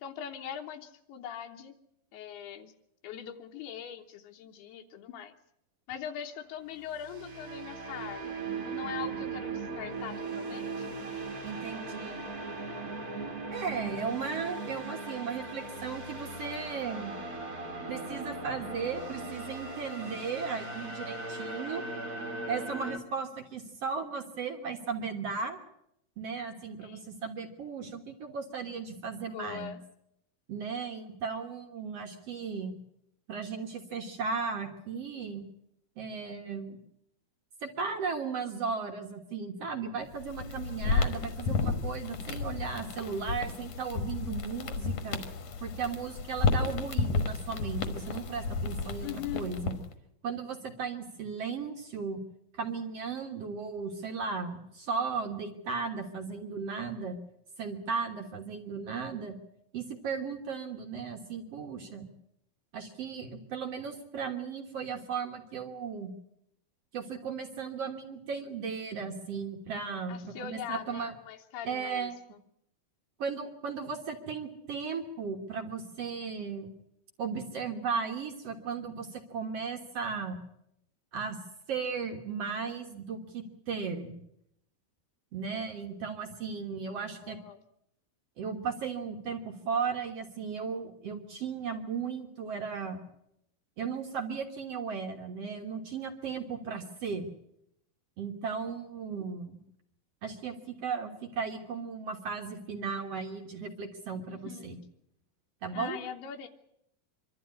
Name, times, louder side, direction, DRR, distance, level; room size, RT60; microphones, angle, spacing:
voice 1, 0.0-1.7 2.1-2.7 3.0-5.3 5.9-8.4 8.7-10.9 26.8-27.1 29.3-29.8 49.0-49.6 70.1-72.1 87.2-87.6 104.3-104.8 105.7-106.5, left 9 dB, 85° left, 2 dB, 3.0 m, -41 dB
sound 1, 6.7-23.0, right 3 dB, 35° right, 1.7 m, -38 dB
voice 2, 11.4-12.2 13.5-17.1 17.9-21.8 22.5-25.6 26.2-29.7 30.5-32.8 33.3-35.5 36.0-36.8 37.6-45.2 45.6-49.7 50.2-52.2 52.5-57.2 57.6-59.4 59.7-62.1 62.7-66.1 66.9-71.1 71.6-72.2 73.2-76.7 77.2-80.4 81.1-81.4 81.7-84.2 85.3-87.4 88.4-93.1 93.8-97.3 98.2-99.6 100.2-104.8 105.6-106.0, right 5 dB, 55° right, 3 dB, 1.8 m, -36 dB
sound 2, 40.1-49.9, left 4 dB, 55° left, 2.1 m, -32 dB
25.0 x 12.5 x 9.6 m, 0.79 s
omnidirectional pair, 4.5 m